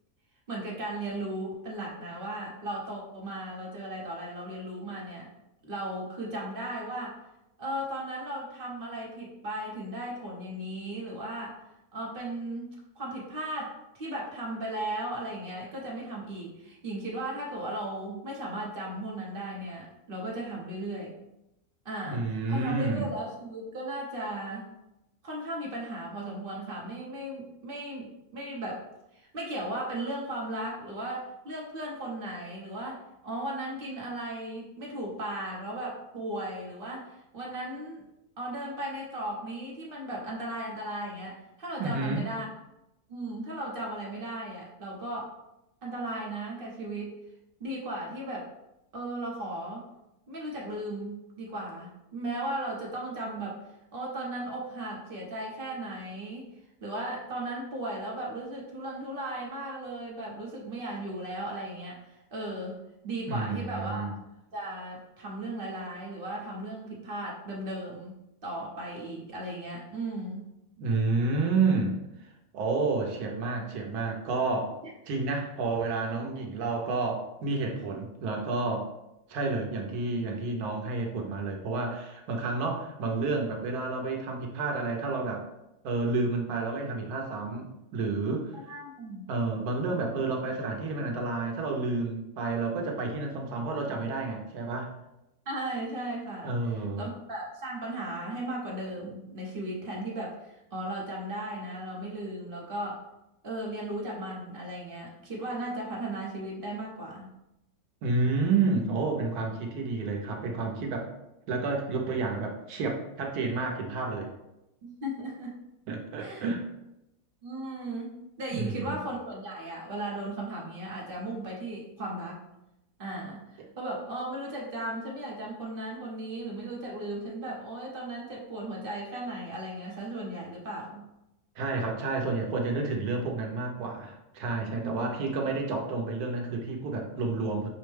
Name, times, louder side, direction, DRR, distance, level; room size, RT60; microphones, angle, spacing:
voice 1, 0.5-5.3 5.6-7.2 7.6-11.6 11.9-21.1 21.8-24.7 25.2-28.8 29.1-38.0 38.4-42.5 43.1-45.3 45.8-47.1 47.6-48.5 48.9-49.9 50.3-53.7 53.9-56.5 56.8-64.1 64.5-70.5 74.8-74.9 88.5-89.3 95.5-96.6 97.0-103.0 103.4-107.3 114.8-115.5 116.2-116.5 117.4-122.4 123.0-131.0 134.7-135.0, right 1 dB, 45° right, -3 dB, 0.9 m, -36 dB
voice 2, 22.1-23.1 41.8-42.2 63.3-64.1 70.8-72.0 72.5-74.7 75.1-78.9 79.3-85.5 85.8-88.5 89.3-94.9 96.4-97.1 108.0-111.1 111.5-114.3 115.9-116.6 118.5-119.0 131.6-137.7, right 3 dB, 75° right, 1 dB, 1.2 m, -30 dB
6.0 x 2.1 x 3.2 m, 0.90 s
omnidirectional pair, 1.7 m